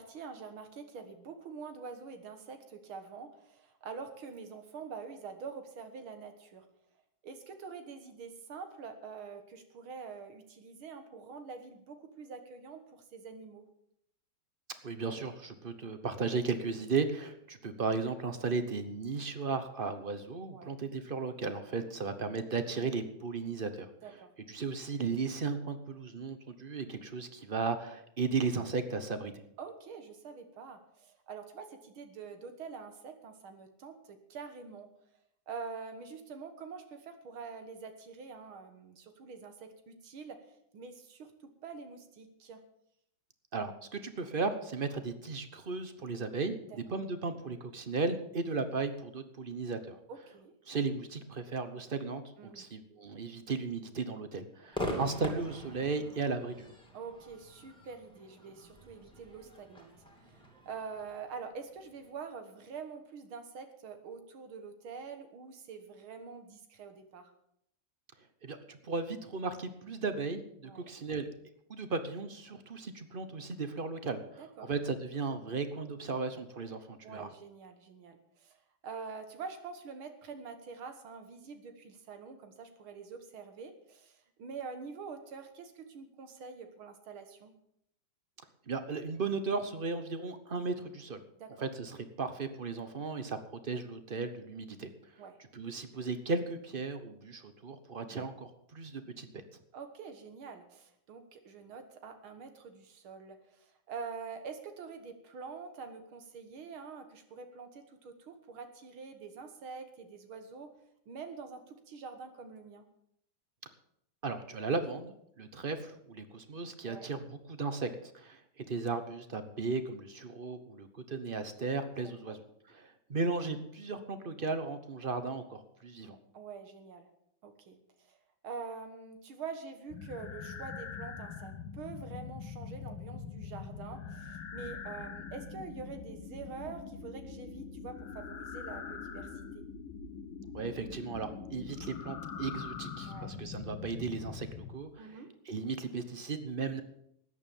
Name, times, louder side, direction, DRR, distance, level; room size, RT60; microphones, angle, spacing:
voice 1, 0.0-6.7 7.2-13.7 20.5-20.8 24.0-24.3 29.6-34.9 35.5-40.4 40.7-42.6 46.7-46.8 50.1-50.5 52.4-52.7 56.9-59.9 60.3-60.4 60.7-67.3 70.6-70.9 74.4-74.7 77.0-78.6 78.8-87.5 91.4-91.7 95.2-95.4 98.0-98.3 99.7-110.7 111.1-112.8 116.8-117.1 122.0-122.4 126.3-127.1 127.4-128.2 128.4-139.3 139.6-139.7 143.1-143.4 145.0-145.3, right 5 dB, 80° right, 7 dB, 2.3 m, -46 dB
voice 2, 14.8-24.2 24.5-29.3 43.5-50.0 50.7-56.7 68.4-71.3 71.7-77.3 88.7-91.2 91.6-94.9 95.5-99.4 114.2-126.2 140.5-146.8, right 4 dB, 45° right, 10 dB, 0.7 m, -36 dB
Crowd / Fireworks, 54.7-62.1, left 1 dB, ahead, 2.4 m, -43 dB
sound 1, 129.9-144.8, left 6 dB, 85° left, 1.9 m, -43 dB
13.5 x 9.5 x 7.1 m, 0.74 s
omnidirectional pair, 2.3 m